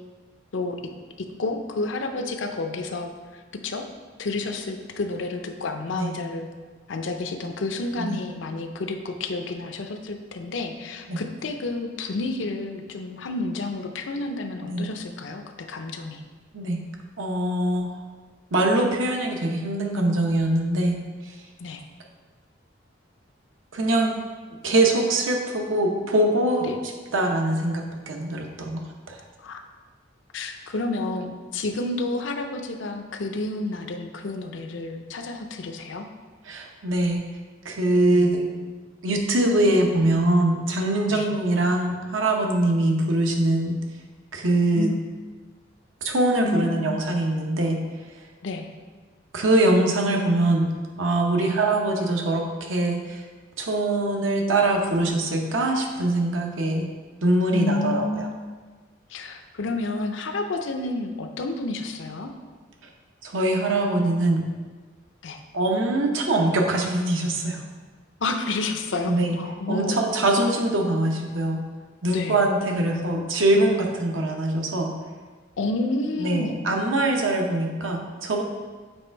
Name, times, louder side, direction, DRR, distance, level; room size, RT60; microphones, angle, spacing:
voice 1, 0.5-0.9 1.2-3.9 4.2-6.5 6.9-16.2 21.6-21.8 26.6-26.7 29.4-29.6 30.3-36.1 38.1-38.7 41.1-41.3 44.8-45.0 46.4-47.0 48.4-48.7 51.4-51.5 57.5-58.3 59.1-62.3 65.2-65.4 68.2-70.0 72.0-73.4 75.6-76.7, left 2 dB, 75° left, 6 dB, 0.5 m, -30 dB
voice 2, 17.2-17.9 18.5-21.0 21.3-21.4 23.7-24.1 24.6-29.2 36.5-37.2 37.6-38.4 39.0-43.8 44.3-44.9 46.0-47.8 49.3-50.7 51.0-53.2 53.6-56.9 57.2-58.3 63.2-64.5 65.5-67.6 69.0-69.4 69.7-71.6 72.0-74.9 76.2-78.4, right 1 dB, 85° right, 2 dB, 0.9 m, -23 dB
7.1 x 3.3 x 4.5 m, 1.4 s
head